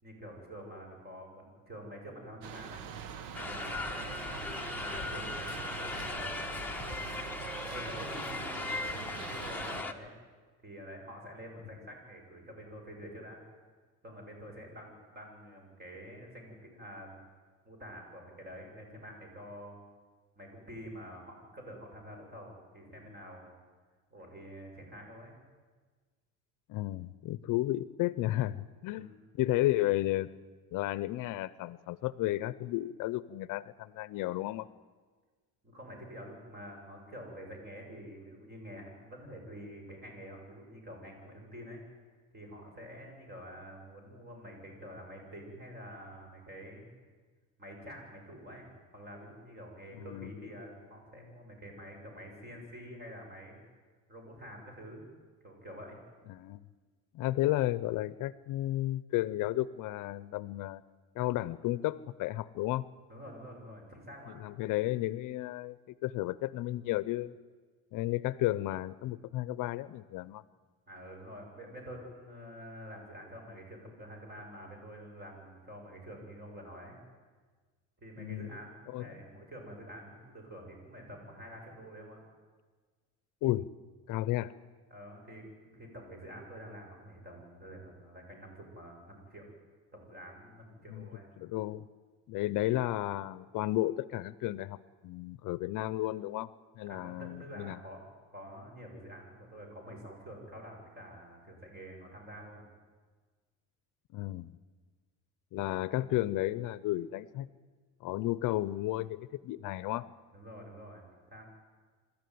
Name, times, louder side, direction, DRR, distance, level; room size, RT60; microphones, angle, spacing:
voice 1, 0.0-2.8 3.4-7.3 7.7-10.1 10.6-13.4 14.0-17.2 17.7-19.8 20.4-23.6 24.1-25.4 28.8-29.2 35.6-41.8 42.3-46.9 47.6-53.6 54.1-55.1 55.4-56.0 63.1-64.5 70.9-77.0 78.0-82.2 84.9-89.5 89.9-91.3 96.9-98.0 98.3-102.7 105.6-105.9 110.3-111.5, equal, 25° right, 2 dB, 7.0 m, -48 dB
sound 1, 2.4-9.8, right 8 dB, 65° right, 1.4 m, -43 dB
sound 2, 3.3-9.9, left 3 dB, 5° left, 1.3 m, -38 dB
voice 2, 26.7-29.1 29.4-30.3 30.7-34.7 50.0-50.3 56.3-56.6 57.1-60.8 61.2-62.8 64.4-65.8 66.0-67.3 67.9-70.4 78.2-78.5 78.9-79.1 83.4-83.7 84.1-84.5 90.9-91.1 91.4-91.8 92.3-96.5 96.8-97.8 104.1-104.6 105.5-107.5 108.0-110.1, left 16 dB, 65° left, 17 dB, 0.7 m, -33 dB
26.0 x 13.5 x 9.4 m, 1.4 s
cardioid pair, 125°, 35 cm